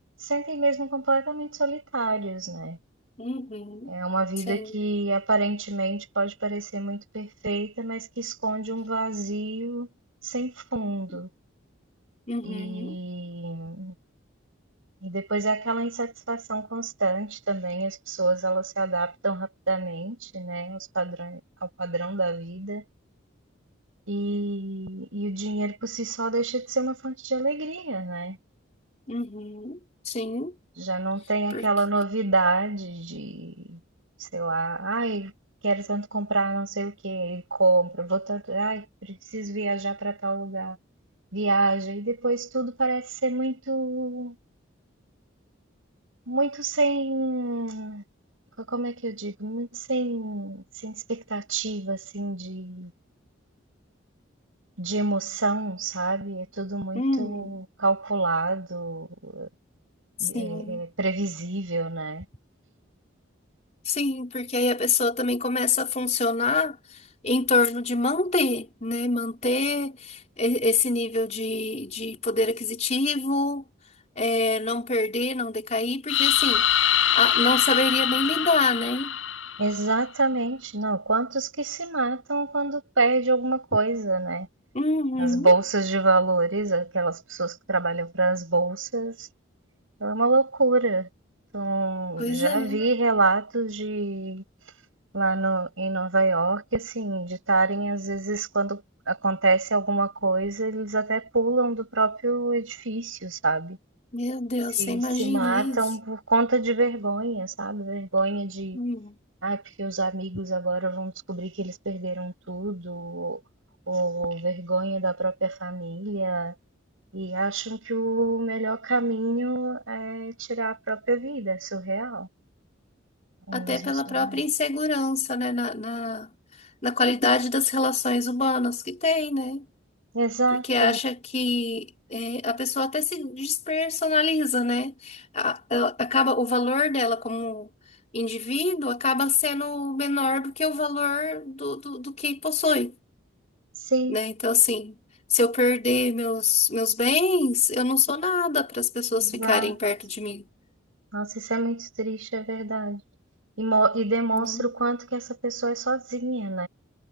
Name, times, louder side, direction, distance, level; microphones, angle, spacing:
voice 1, 0.2-2.8 3.9-9.9 10.2-11.3 12.4-13.9 15.0-22.8 24.1-28.4 30.8-33.8 34.2-35.3 35.6-40.8 41.3-44.4 46.3-48.0 48.6-52.9 54.8-59.5 60.2-62.2 79.6-84.5 85.2-89.3 90.0-91.1 91.5-94.4 95.1-103.8 104.8-108.8 109.4-113.4 113.9-116.5 117.1-122.3 123.5-124.4 130.1-131.0 143.8-144.2 149.2-149.7 151.1-153.0 153.6-156.7, right 3 dB, 85° right, 6.7 m, -27 dB
voice 2, 3.2-3.9 4.5-4.7 12.3-12.9 29.1-29.8 30.0-30.5 31.5-31.6 56.9-57.6 60.3-60.8 63.9-66.8 67.2-73.6 74.2-76.7 77.1-79.1 84.7-85.5 92.2-92.8 104.1-105.8 108.7-109.1 123.5-126.3 126.8-129.6 130.7-137.7 138.1-142.9 144.1-145.0 145.3-150.5 154.3-154.7, left 3 dB, 35° left, 4.9 m, -25 dB
sound 1, 76.1-79.9, left 10 dB, 80° left, 5.9 m, -24 dB
head